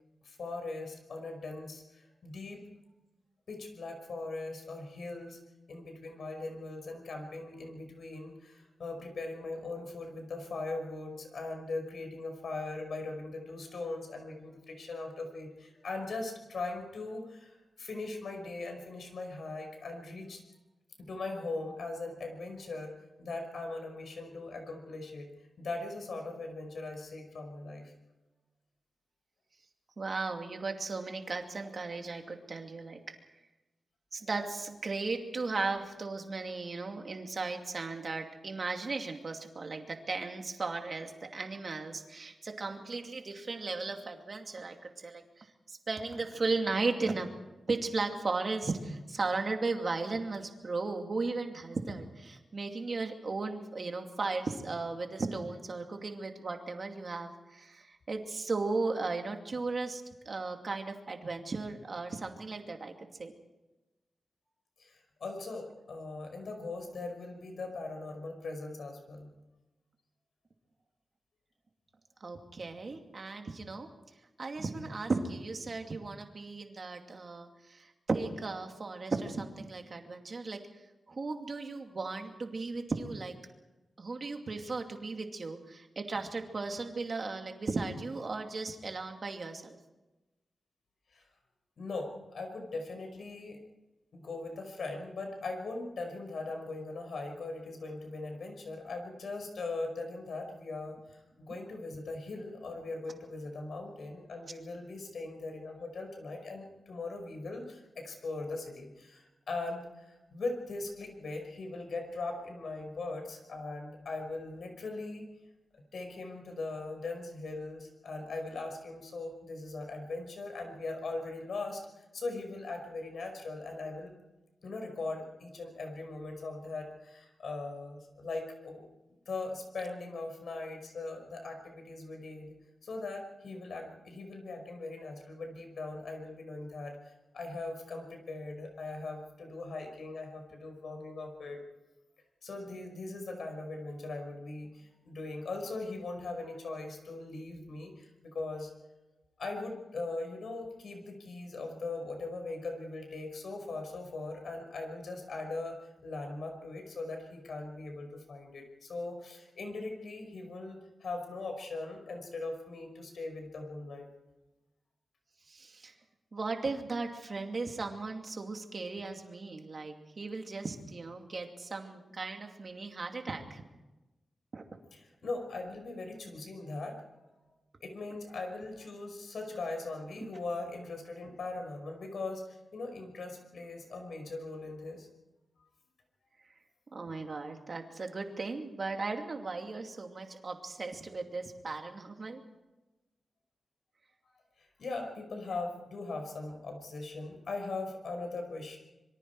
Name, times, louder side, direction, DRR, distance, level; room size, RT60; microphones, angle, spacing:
voice 1, 0.2-2.6 3.5-5.4 5.7-20.4 21.0-22.9 23.2-25.3 25.6-27.9 64.8-69.3 91.1-91.3 91.8-93.6 94.1-115.3 115.9-124.1 124.6-128.8 129.3-132.5 132.8-136.9 137.3-141.6 142.4-148.7 149.4-164.1 175.2-177.0 177.8-185.1 194.6-198.8, left 3 dB, 75° left, 3 dB, 5.6 m, -40 dB
voice 2, 30.0-33.1 34.1-47.3 47.7-63.3 72.2-73.9 74.4-80.6 81.1-83.3 84.0-89.8 165.5-165.9 166.3-173.6 174.5-174.6 186.9-192.4, right 3 dB, 45° right, 4 dB, 2.6 m, -36 dB
26.0 x 23.5 x 4.8 m, 1.1 s
wide cardioid pair, 145°, 0 cm